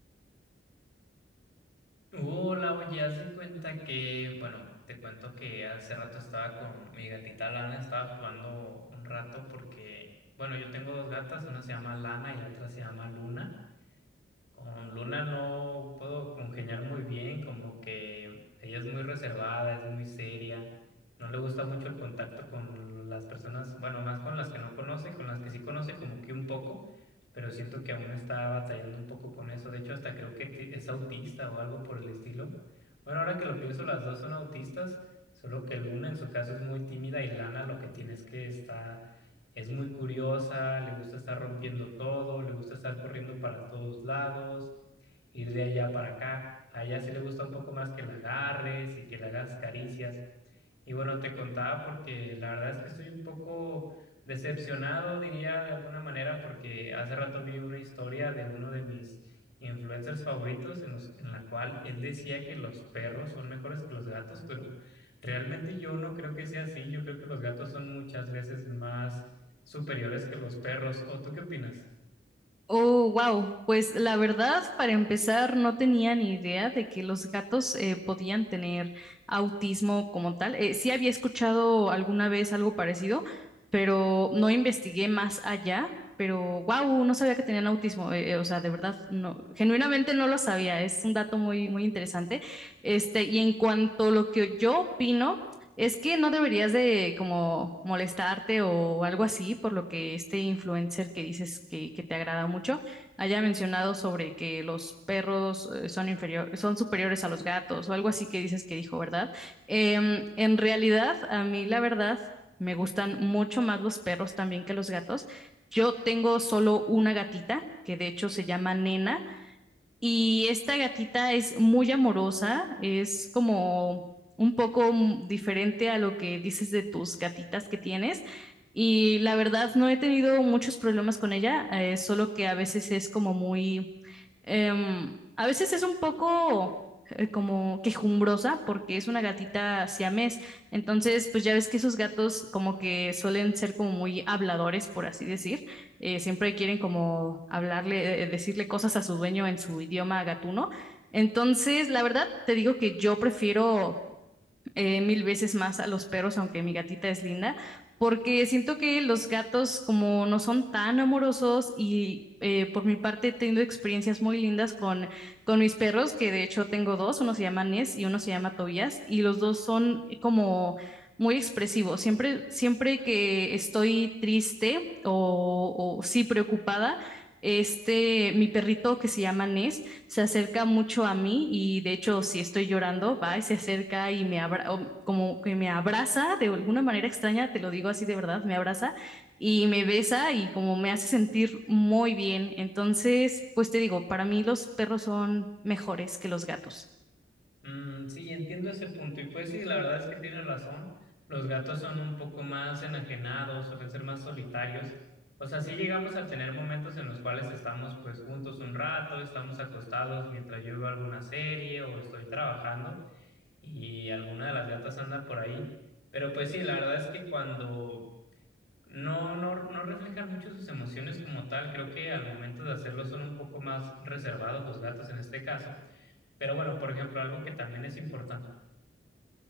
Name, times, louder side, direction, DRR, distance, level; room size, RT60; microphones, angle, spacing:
voice 1, 2.1-10.1 10.4-13.5 14.6-20.7 21.2-26.8 27.3-32.5 33.1-35.0 35.4-39.0 39.5-44.7 45.3-50.2 50.9-53.8 54.3-59.1 59.6-69.2 69.7-71.8 197.6-200.9 201.3-204.9 205.4-213.0 213.6-215.7 216.1-218.0 218.9-226.1 226.4-228.4, left 1 dB, 60° left, 1 dB, 7.8 m, -36 dB
voice 2, 72.7-83.4 83.7-85.9 86.2-95.4 95.8-112.2 112.6-119.5 120.0-124.0 124.4-135.1 135.4-136.7 137.1-153.9 154.8-196.8, equal, 5° right, 6 dB, 1.5 m, -28 dB
26.5 x 22.0 x 7.3 m, 0.88 s
head